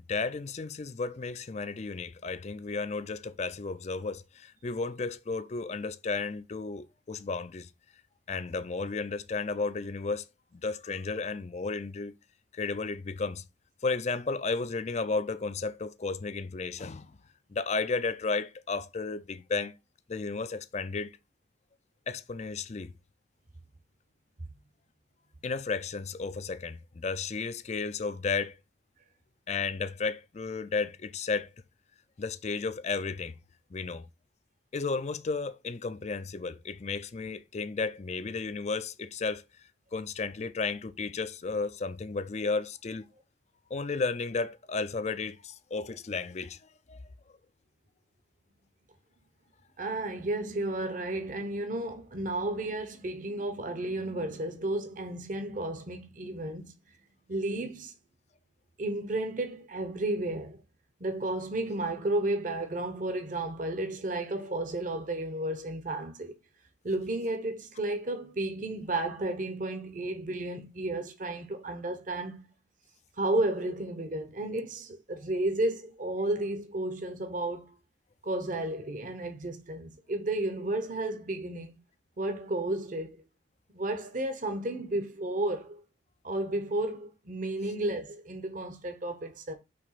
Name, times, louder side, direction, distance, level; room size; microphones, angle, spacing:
voice 1, 0.0-7.7 8.3-10.2 10.5-12.1 12.5-13.4 13.8-17.2 17.5-19.7 20.1-21.1 22.1-22.9 25.4-28.6 29.5-31.5 32.2-33.4 33.7-34.1 34.7-39.4 39.9-43.0 43.7-46.6 46.9-47.0, left 4 dB, 35° left, 0.4 m, -33 dB
voice 2, 49.8-56.7 57.3-57.9 58.8-60.6 61.0-66.3 66.8-72.5 73.2-77.7 78.2-81.8 82.2-83.2 83.7-85.8 86.2-89.5, right 2 dB, 40° right, 0.8 m, -32 dB
5.1 x 3.4 x 5.6 m
head